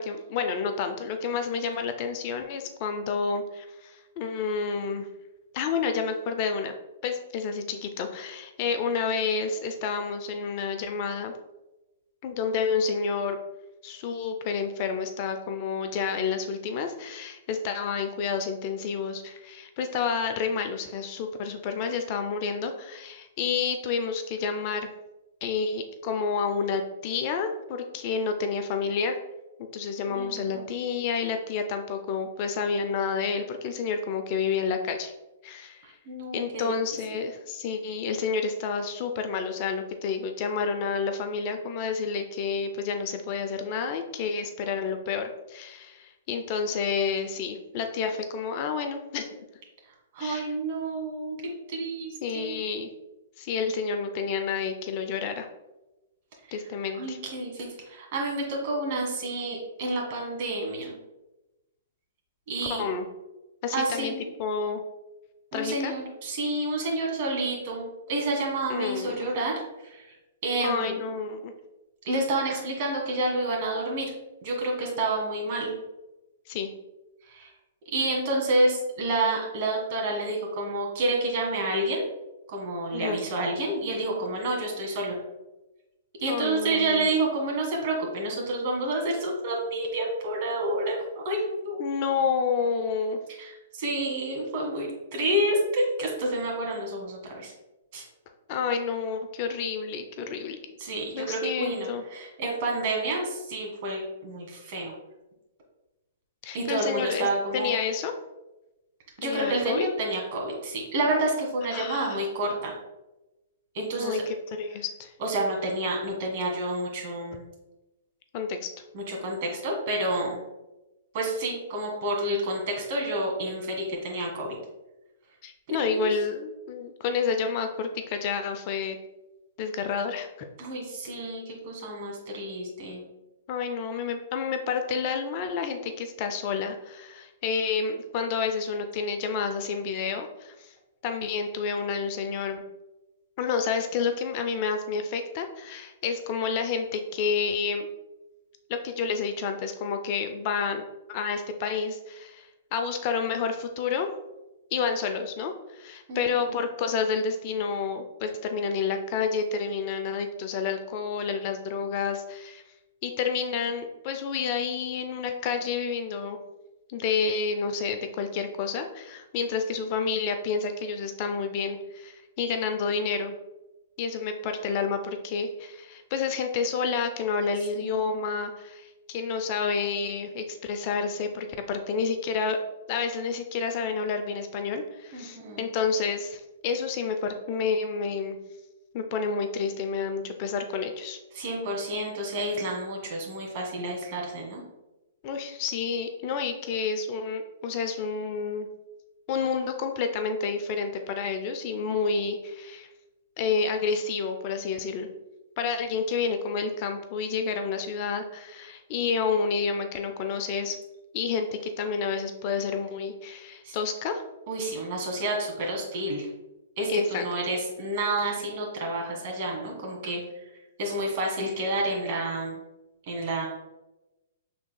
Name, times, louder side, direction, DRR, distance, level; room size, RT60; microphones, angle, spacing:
voice 1, 0.0-5.1 5.5-6.7 7.0-11.3 12.2-13.4 13.8-24.9 25.4-29.2 29.7-35.1 35.4-35.8 36.3-49.4 50.2-50.5 52.2-52.9 53.4-55.5 56.5-57.2 62.7-63.1 63.6-64.1 64.4-64.8 65.5-65.9 68.7-69.3 70.6-71.5 76.5-76.7 82.9-83.2 86.3-87.1 91.8-93.2 98.5-100.6 101.1-102.0 106.4-107.3 107.5-108.1 109.2-109.9 111.7-112.2 114.0-115.1 118.3-118.7 125.4-129.0 129.6-130.3 133.5-140.7 141.0-142.6 143.4-147.9 148.7-150.8 151.1-154.1 154.7-162.6 163.0-166.4 166.9-173.3 174.0-182.6 182.9-188.4 188.9-191.2 195.2-198.7 199.3-202.9 203.4-205.1 205.6-210.8 211.1-214.2 216.9-217.3, left 5 dB, 45° left, 6 dB, 0.5 m, -29 dB
voice 2, 30.1-30.7 36.0-36.7 37.1-37.2 50.1-51.4 51.7-52.5 57.0-60.9 62.5-62.8 63.7-64.3 65.5-69.5 69.8-70.1 70.4-71.0 72.0-74.1 74.4-75.7 77.3-77.5 77.9-82.0 82.5-85.1 86.2-91.8 93.4-97.5 97.9-98.0 100.8-104.9 106.5-107.8 109.2-112.7 113.7-114.2 115.2-117.4 118.9-120.4 121.1-124.5 125.7-126.1 130.6-133.0 156.1-156.5 177.7-178.1 185.1-185.6 191.3-194.6 213.6-213.7 214.5-216.3 216.8-220.2 220.8-222.6 223.1-223.5, right 1 dB, 50° right, -1 dB, 1.5 m, -29 dB
6.1 x 3.4 x 2.2 m, 1.0 s
figure-of-eight pair, 115°, 0 cm